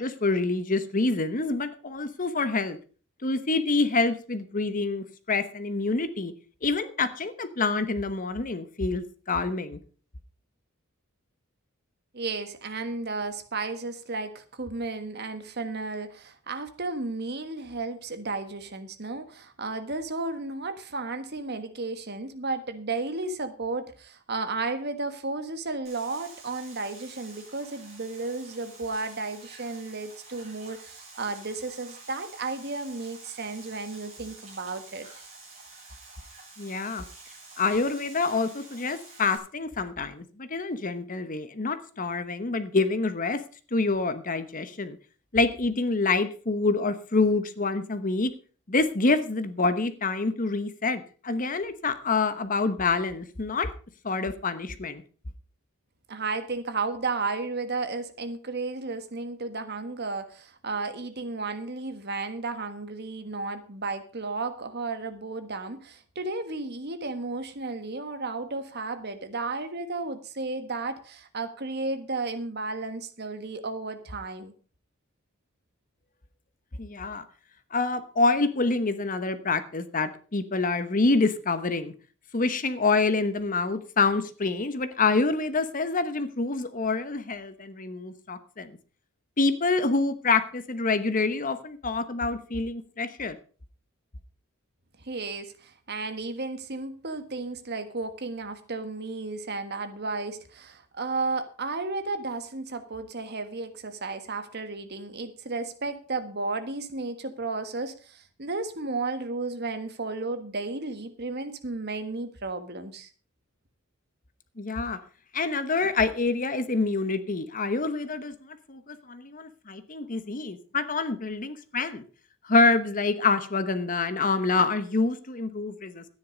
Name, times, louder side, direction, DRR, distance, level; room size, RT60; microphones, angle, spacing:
voice 1, 0.0-2.8 3.2-6.3 6.6-9.8 36.6-37.0 37.6-43.4 43.7-45.0 45.3-48.3 48.7-53.7 54.0-55.0 76.8-77.2 77.7-81.9 82.3-88.8 89.4-93.4 114.6-115.0 115.3-122.0 122.4-126.0, left 3 dB, 40° left, 11 dB, 1.0 m, -26 dB
voice 2, 12.1-35.1 56.1-74.5 95.0-113.1, right 3 dB, 50° right, 9 dB, 1.5 m, -33 dB
sound 1, 25.8-39.4, right 3 dB, 30° right, 6.7 m, -49 dB
13.0 x 9.9 x 5.1 m, 0.39 s
head